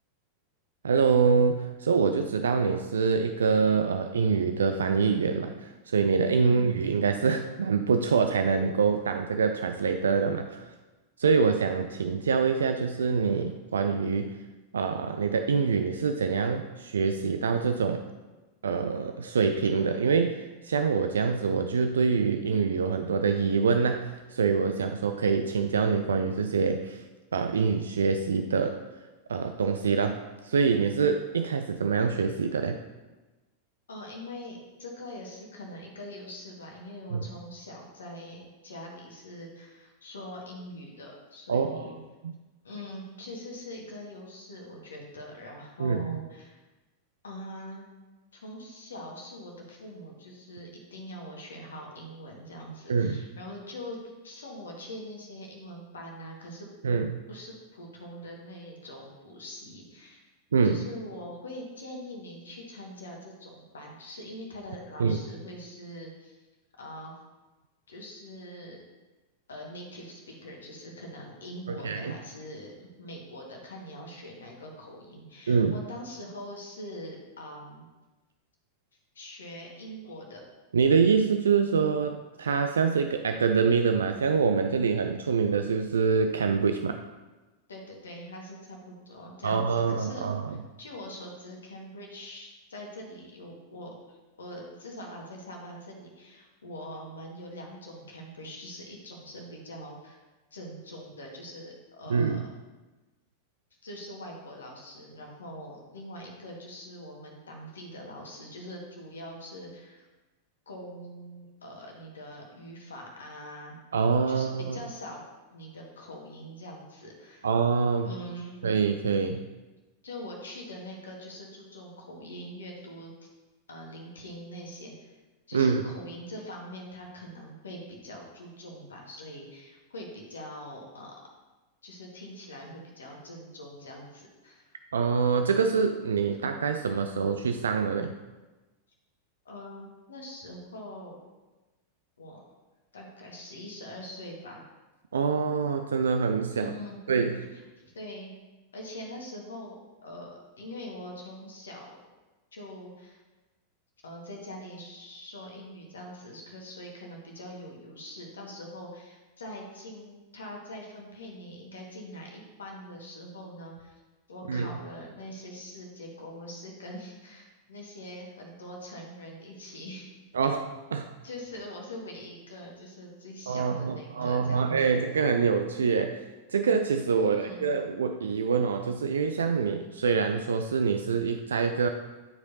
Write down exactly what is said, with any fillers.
Hello，所以我就知道你是一个呃英语的翻译员嘛，所以你的英语应该是蛮不错，才能够当这个 translator 的嘛。所以我想请教一下，就是你关于呃你的英语你是怎样学习到这种呃水平的？因为像我这样子，我就对于英语有很多的疑问呐、所以我想说可以请教你关于这些呃英语学习的呃东西啦。所以你是一开始怎么样学习的嘞？哦，因为这个也是可能一个优势吧，因为我嗯，从小在家里是说英语的，所以哦，嗯，其实是一个优势，我觉得。然后，嗯嗯、从小是我的父母就是一定要我学好英文这样子，嗯然后就送我去那些英文班啊，可是不嗯不是普通的那种补习。就是嗯我会建议你去参加这种班，就是因为他的老嗯师会是，呃，就是呃 native speaker，就是可能英国的，OK，还是美国的，看你要学哪一个口音。我嗯，当时候是嗯学英国的。你的意思就是说，它像是一个 academy 的嘛？像我们这里很出名的就是 Cambridge 嘛。对对对，那是差不多这哦样子。可是哦，据我所知，Cambridge 在这里有我我至少啊在沙巴这里，我们有两种 Cambridge，就是一种是比较正宗的，就是嗯呃就是外国老师，然后另外一个就是我们当地的老师，就是主要是攻呃你的语法啊，就是比较哦少你的口音这样子。哦，嗯。可以可以，就我去的那个，就是注重口音、阅读、呃聆听那些，就是嗯口音这方面，他可能会比较注重吧，所以会比较呃，就是听起来会比较正宗这样子。哦，这个是你大概什么时候去上的嘞？呃，那时候我大概十一、十二岁吧。哦，真的很小，嗯。对，对，而且那时候，呃，因为我从小就呃在家里说英语这样子，可所以可能比较有优势。到时候再进，他再分配你应该进哪一班的时候呢，我考嗯，了那些试，结果我是跟那些很多成人一起，哦就是我是唯一一个就是最小的那个这哦，哎，样子。这个很有趣耶。这个其实我有一嗯。个我疑问哦，就是因为像你虽然说是你是一在一个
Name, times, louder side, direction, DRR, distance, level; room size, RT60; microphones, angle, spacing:
voice 1, 0.8-10.6 11.2-14.3 14.7-18.0 18.6-27.0 27.3-28.8 29.3-32.8 37.1-37.3 41.5-42.0 42.2-42.3 45.8-46.2 52.9-53.2 56.8-57.2 60.5-60.8 65.0-65.2 71.7-72.1 75.5-75.8 80.7-87.0 89.4-90.6 102.1-102.4 113.9-114.8 117.4-118.1 118.6-119.5 125.5-125.8 134.9-138.1 145.1-146.8 147.1-147.5 164.5-164.7 170.3-171.1 173.5-176.2 176.5-181.9, right 5 dB, 70° right, 7 dB, 0.3 m, -25 dB
voice 2, 33.9-42.0 42.6-46.6 47.2-47.8 48.4-54.0 54.2-56.7 57.3-60.2 60.6-66.4 66.8-67.2 67.9-68.8 69.5-77.9 79.1-80.4 87.7-100.2 100.5-102.5 103.8-110.1 110.6-113.8 114.3-115.2 115.5-117.5 118.0-118.6 120.0-123.1 123.7-125.2 125.5-131.1 131.8-134.7 139.4-141.2 142.2-142.4 142.9-144.7 146.6-147.0 147.5-148.3 148.7-151.9 152.5-153.2 154.0-163.9 164.3-170.1 171.2-174.7 177.2-177.6, left 1 dB, 70° left, 0 dB, 1.7 m, -43 dB
11.5 x 4.8 x 2.8 m, 1.1 s
figure-of-eight pair, 90°, 0 cm